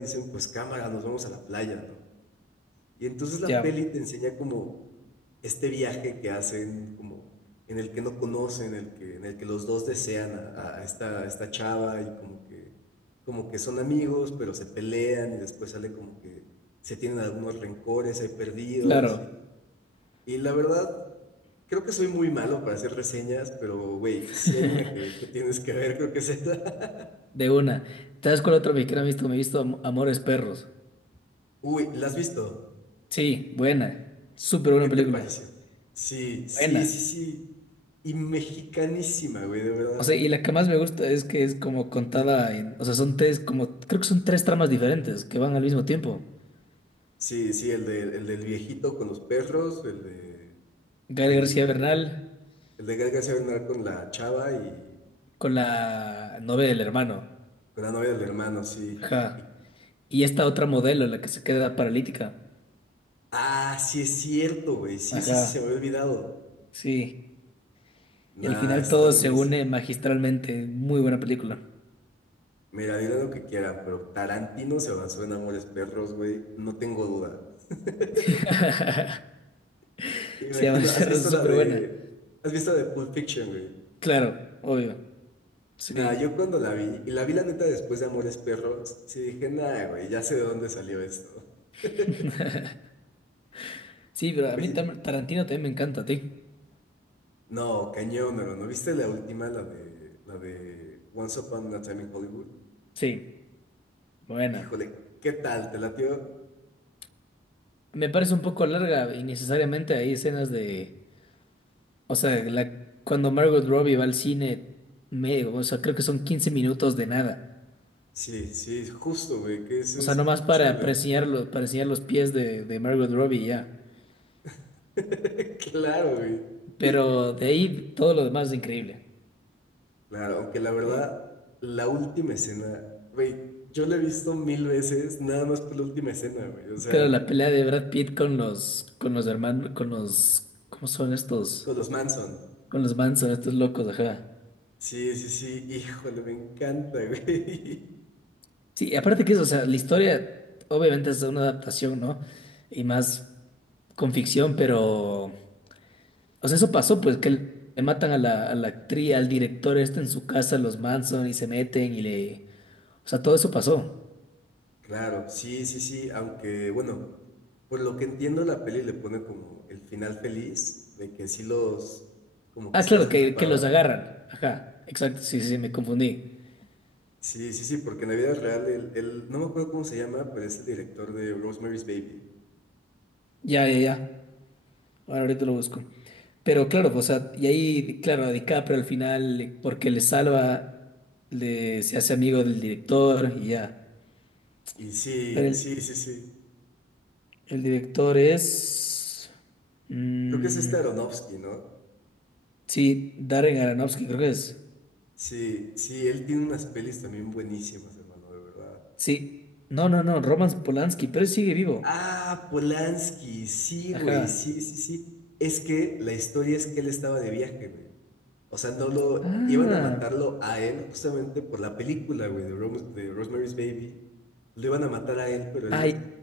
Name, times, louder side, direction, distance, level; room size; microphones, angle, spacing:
voice 1, 0.0-2.0 3.0-4.7 5.4-7.2 7.7-12.7 13.3-16.4 16.8-19.0 20.3-20.9 21.7-27.1 31.6-32.5 35.1-35.3 36.0-37.4 38.0-40.1 47.2-50.5 51.3-51.9 52.8-54.9 57.8-59.0 63.3-66.3 68.3-69.4 72.7-77.4 77.7-78.3 80.4-81.9 82.4-83.7 85.9-91.4 91.8-92.1 94.6-94.7 97.5-102.5 104.7-104.9 105.2-106.2 118.2-120.2 120.6-120.9 124.4-124.6 125.0-126.4 126.8-126.9 130.1-131.1 131.6-132.9 133.1-133.4 133.6-137.1 140.7-140.8 141.7-142.4 144.8-147.8 164.8-167.0 167.7-172.0 172.6-173.0 173.4-173.6 177.2-182.2 194.8-196.3 200.3-201.6 205.2-208.8 211.8-215.0 215.4-217.9 218.5-224.0 224.6-225.9, left 1 dB, 65° left, 2.9 m, -30 dB
voice 2, 18.8-19.2 24.3-25.1 27.3-30.6 33.1-34.0 34.4-35.2 36.6-36.9 40.0-46.2 51.1-52.2 55.4-57.2 59.0-59.4 60.1-62.3 65.1-65.5 66.7-67.1 68.4-71.6 78.2-79.2 80.0-81.8 84.0-84.9 85.8-86.1 91.7-92.7 93.5-93.9 94.2-96.2 103.0-103.2 104.3-104.7 107.9-110.9 112.1-112.7 113.1-114.6 115.1-117.4 120.0-123.7 126.8-129.0 130.9-131.0 136.9-140.4 140.8-141.6 142.7-144.2 148.8-150.3 150.7-153.2 154.0-155.4 156.4-157.4 157.8-162.4 163.1-163.9 172.7-174.0 174.3-174.6 174.9-176.2 183.4-184.0 185.1-190.6 191.3-193.7 195.3-195.6 197.5-199.3 199.9-200.7 202.7-204.5 209.0-209.3 209.7-211.8 213.9-214.3 219.2-220.0 225.7-225.9, left 1 dB, 30° left, 1.1 m, -24 dB
28.5 x 19.5 x 9.9 m
head